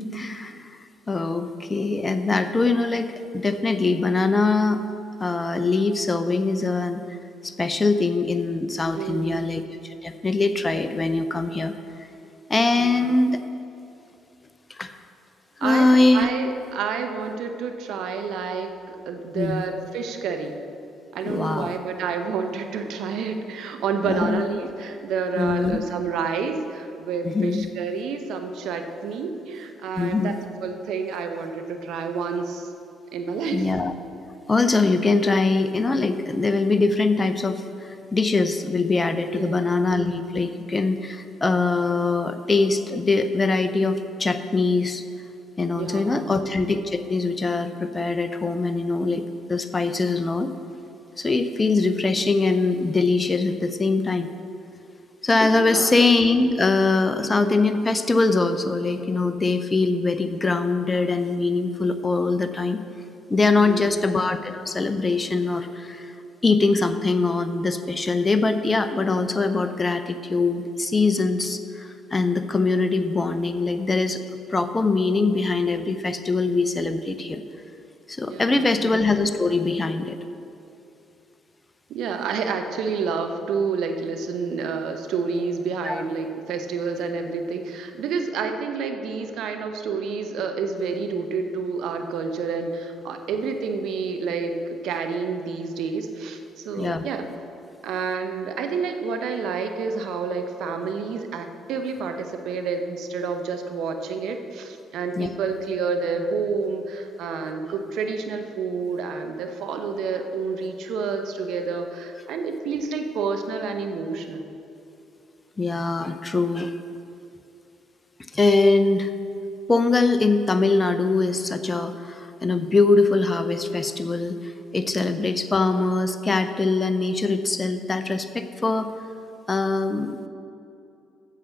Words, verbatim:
Okay, and that too, you know, like definitely banana uh, leaf serving is a special thing in South India. Like you should definitely try it when you come here. And I I I wanted to try like the fish curry. I don't know why, wow. but I wanted to try it on banana leaf. There are some rice with fish curry, some chutney, and that's the full thing I wanted to try once in my life. Yeah. Also, you can try, you know, like there will be different types of dishes will be added to the banana leaf. Like you can uh, taste the variety of chutneys and also, you know, Yeah. authentic chutneys which are prepared at home and, you know, like the spices and all. So it feels refreshing and delicious at the same time. So as I was Yeah. saying, uh, South Indian festivals also, like you know, they feel very grounded and meaningful all the time. They are not just about you know celebration or eating something on the special day, but yeah, but also about gratitude, seasons, and the community bonding. Like there is proper meaning behind every festival we celebrate here. So every Yeah. festival has a story behind it. Yeah, I actually love to like listen uh, stories behind like festivals and everything because I think like these kind of stories uh, is very rooted to our culture and uh, everything we like carrying these days. So Yeah. yeah, and I think like what I like is how like families actively participate instead of just watching it, and Yeah. people clear their home and cook traditional food and they follow their own rituals together, and it feels like personal and emotional. Yeah, true. And Pongal in Tamil Nadu is such a you know beautiful harvest festival. It celebrates farmers, cattle, and nature itself. That respect for um,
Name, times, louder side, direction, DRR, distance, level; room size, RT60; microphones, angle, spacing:
voice 1, 0.0-4.8 5.2-7.0 7.4-11.7 12.0-12.1 12.5-13.4 14.7-15.0 15.6-16.3 19.3-19.6 21.2-21.7 24.0-24.4 25.4-25.8 27.2-27.7 30.0-30.3 33.5-33.9 34.5-45.0 45.6-49.2 49.5-50.5 51.2-54.3 55.2-62.8 63.3-66.1 66.4-74.2 74.5-77.4 78.1-80.2 85.9-86.0 96.8-97.0 105.2-105.3 115.6-116.8 118.3-119.1 119.7-128.9 129.5-130.3, left 3 dB, 25° left, 9 dB, 0.7 m, -22 dB
voice 2, 8.9-9.4 12.8-13.2 15.6-18.7 19.1-20.5 21.1-30.3 30.6-32.7 33.1-33.7 39.3-39.7 45.8-46.5 55.6-55.9 63.6-64.0 78.3-78.8 81.9-97.3 97.8-114.4 125.2-125.3, right 5 dB, 70° right, 6 dB, 0.8 m, -29 dB
8.2 x 6.8 x 7.1 m, 2.7 s
hypercardioid pair, 50°, 0 cm